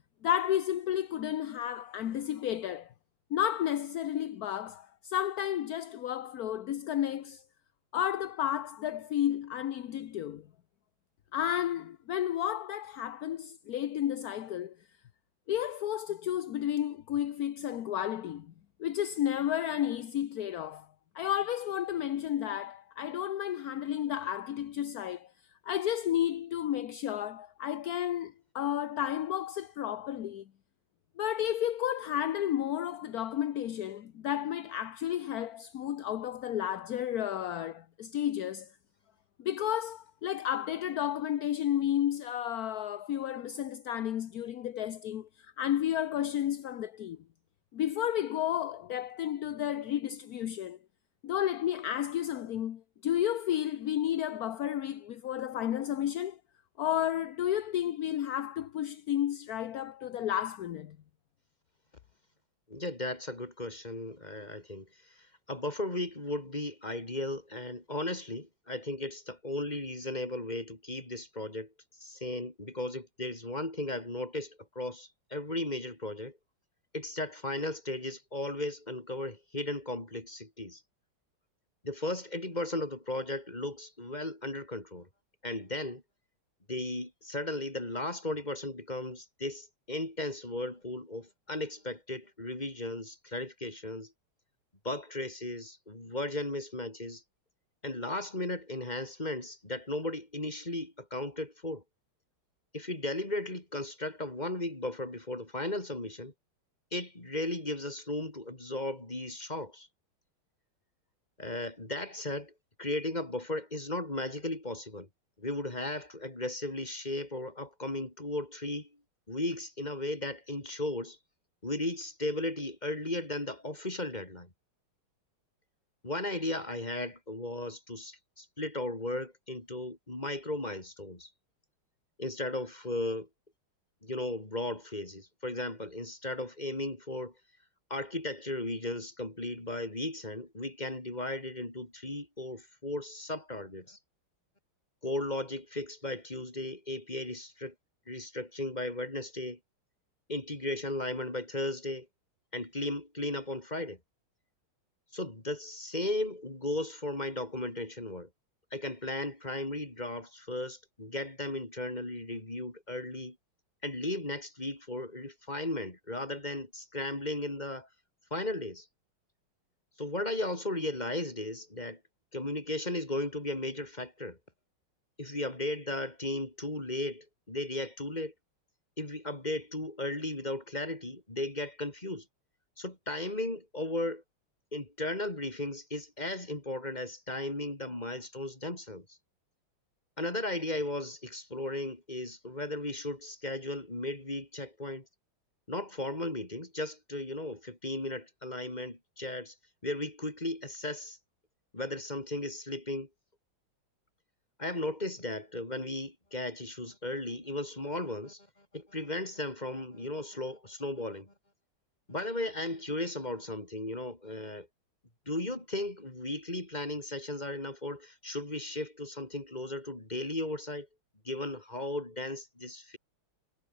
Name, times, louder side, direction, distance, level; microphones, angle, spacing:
voice 1, 0.2-2.9 3.3-7.4 7.9-10.4 11.3-14.7 15.5-18.5 18.8-20.9 21.1-25.3 25.7-30.4 31.2-38.7 39.4-45.3 45.6-47.2 47.7-50.8 51.2-56.4 56.8-61.0, left 11 dB, 60° left, 1.1 m, -32 dB
voice 2, 62.7-71.7 72.0-76.4 76.9-80.8 81.8-85.1 85.4-86.0 86.7-94.1 94.8-97.2 97.8-101.8 102.7-106.3 106.9-109.9 111.4-112.5 112.8-115.1 115.4-118.9 119.3-121.2 121.6-124.5 126.0-131.3 132.2-133.3 134.0-137.3 137.9-144.0 145.0-147.7 148.1-149.6 150.3-152.1 152.5-154.0 155.1-158.3 158.7-163.4 163.8-167.9 168.3-168.9 170.0-172.0 172.3-174.4 175.2-178.3 179.0-182.3 182.8-184.2 184.7-189.2 190.2-195.1 195.7-199.5 199.8-201.2 201.7-203.1 204.6-211.3 212.1-214.7 215.3-220.9 221.2-223.0, left 1 dB, 20° left, 4.7 m, -36 dB
omnidirectional pair, 2.3 m